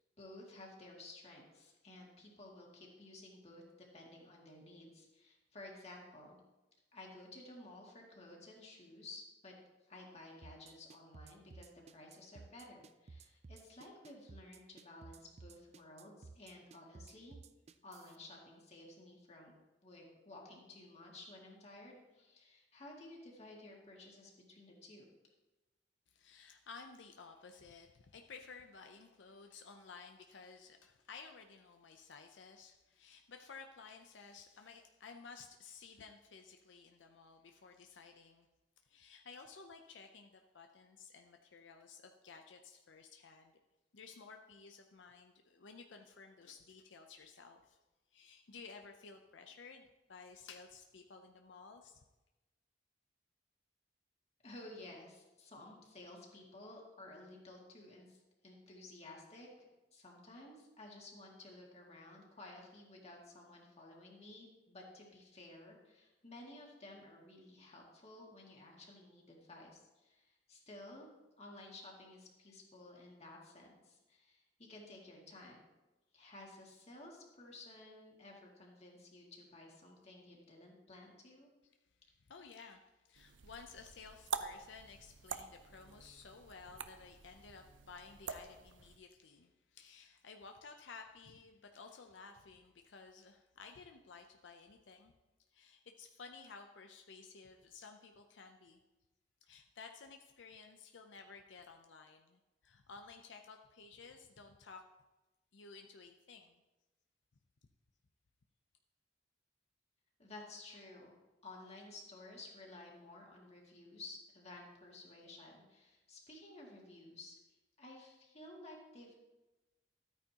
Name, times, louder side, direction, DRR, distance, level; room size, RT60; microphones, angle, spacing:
voice 1, 0.2-6.4 6.9-9.5 9.9-17.4 17.8-19.5 19.8-25.0 54.4-71.1 71.4-75.6 76.1-81.5 110.2-111.1 111.4-117.3 117.8-119.2, left 2 dB, 35° left, -1 dB, 2.2 m, -54 dB
sound 1, 10.4-18.2, right 4 dB, 35° right, 0.4 m, -55 dB
voice 2, 26.1-38.5 38.9-43.5 43.9-47.8 48.1-52.0 82.2-95.1 95.5-98.8 99.4-104.8 105.5-106.6, left 5 dB, 85° left, 5 dB, 0.6 m, -55 dB
sound 2, 83.1-89.0, right 6 dB, 85° right, 0.6 m, -46 dB
13.0 x 9.1 x 2.9 m, 1.1 s
head